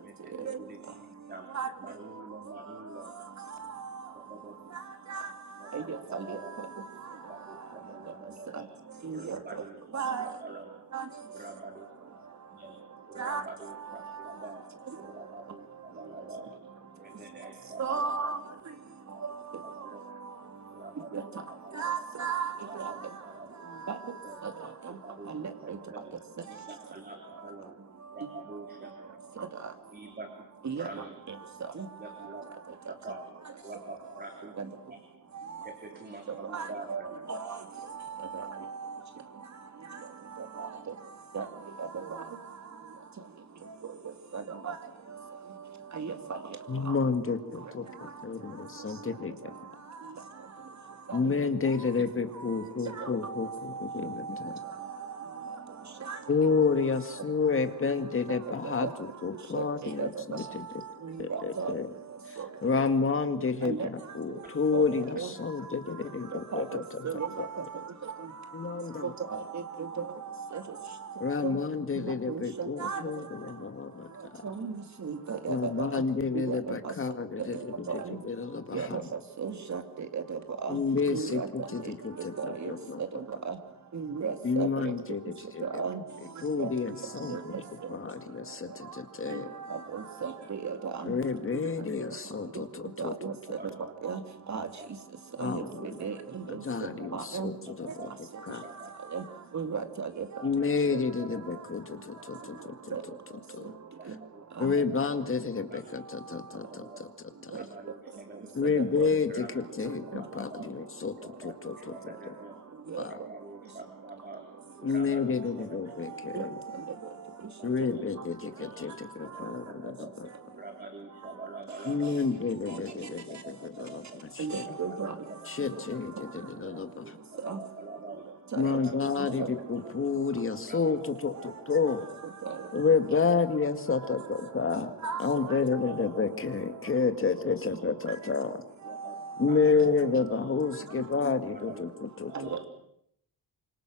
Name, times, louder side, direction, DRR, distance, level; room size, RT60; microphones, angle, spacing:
voice 1, 0.0-1.5 1.8-3.1 3.5-4.7 5.6-6.6 7.3-8.7 9.0-10.7 11.3-12.8 13.1-14.6 14.9-16.6 16.9-18.3 19.1-19.2 19.6-20.0 20.7-22.0 22.5-23.6 24.2-24.4 24.9-25.3 25.6-26.2 26.5-27.8 28.1-29.2 29.9-30.3 30.7-31.2 32.0-33.3 33.6-34.5 34.9-35.1 35.6-37.2 47.7-47.8 48.4-48.5 55.0-55.1 64.4-64.5 93.5-93.8 94.8-94.9 95.7-96.1 97.0-97.1 97.7-98.1 98.5-98.9 100.4-100.7 101.2-101.6 102.2-102.5 103.0-103.4 104.0-104.4 104.7-105.2 105.7-105.8 106.5-107.0 107.5-108.8 109.2-109.7 110.2-110.7 111.2-112.6 113.1-116.2 117.1-118.0 118.5-120.2 120.5-122.2 122.5-124.2 124.7-126.2 126.6-128.3 128.6-129.9 130.7-131.0 131.4-132.0 132.6-132.7 133.0-134.0 134.7-135.0 135.8-136.1 136.7-137.1 137.4-137.7 138.8-139.8 140.3-140.4 141.2-141.9 142.3-142.7, right 3 dB, 25° right, 3 dB, 3.5 m, -47 dB
voice 2, 9.9-10.3 10.9-11.0 13.2-13.4 17.8-18.4 21.8-22.5 22.8-22.9 23.9-24.0 25.3-25.4 25.7-25.8 30.6-30.9 36.5-37.0 37.3-37.5 38.3-38.4 40.6-40.7 41.3-41.4 41.8-41.9 44.7-44.8 46.0-46.1 53.0-53.1 56.1-56.2 59.5-59.6 60.0-60.1 61.3-61.7 63.6-63.9 64.7-64.8 65.1-65.3 66.5-66.6 67.0-67.5 69.3-69.6 70.0-70.1 71.4-71.5 72.3-73.0 74.4-74.5 75.0-75.9 76.5-76.7 78.1-78.2 78.7-78.9 79.4-79.8 80.3-80.8 81.1-81.5 82.4-82.7 83.5-83.6 83.9-84.7 85.8-86.0 86.6-86.7 87.3-87.4 89.9-90.8 93.0-93.3 94.0-94.2 94.5-94.7 95.4-95.6 96.0-96.1 97.1-97.5 99.1-99.2 99.5-100.2 102.9-103.0 108.8-109.1 112.9-113.0 116.3-116.4 124.4-124.5 124.8-125.1 127.4-127.6 128.5-128.6 132.5-132.6 135.0-135.2 142.5-142.6, right 6 dB, 45° right, 7 dB, 2.7 m, -33 dB
voice 3, 46.7-49.4 51.1-54.5 56.3-60.7 61.2-61.9 62.6-67.1 68.5-69.1 71.2-74.1 75.5-79.0 80.7-83.0 84.4-85.8 86.4-87.5 87.9-89.5 91.0-93.1 95.4-95.9 96.5-97.9 98.5-98.6 100.4-103.0 103.5-103.7 104.6-107.1 107.5-107.6 108.5-111.1 111.4-111.8 113.0-113.1 114.8-116.6 117.6-120.3 121.9-124.0 124.4-124.6 125.5-127.0 128.6-132.0 132.7-134.9 135.2-138.6 139.4-142.3, left 5 dB, 30° left, 8 dB, 2.1 m, -30 dB
28.0 x 26.0 x 6.4 m, 0.72 s
wide cardioid pair, 155°, 40 cm